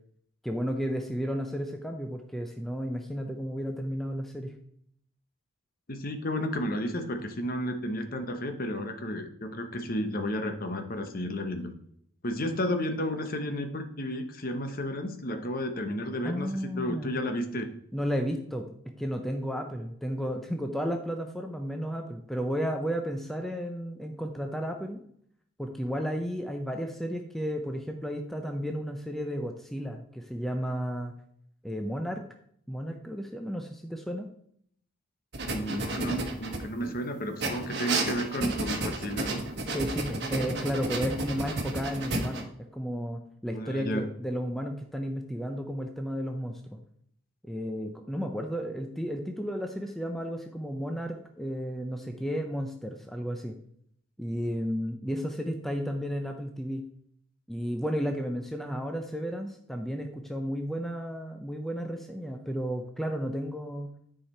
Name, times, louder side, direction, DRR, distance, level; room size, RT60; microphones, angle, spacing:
voice 1, 0.4-4.5 16.2-17.1 17.9-18.7 19.0-25.0 25.6-31.1 31.6-32.2 32.7-34.3 39.7-46.8 47.4-53.6 54.2-56.8 57.5-63.9, equal, ahead, 4 dB, 0.5 m, -33 dB
voice 2, 5.9-11.7 12.2-16.5 16.8-17.7 35.5-39.4 43.5-44.1, equal, 45° left, 6 dB, 0.9 m, -32 dB
sound 1, 35.3-36.9 37.4-42.4, right 2 dB, 50° right, 1.3 m, -32 dB
10.0 x 4.9 x 4.4 m, 0.67 s
head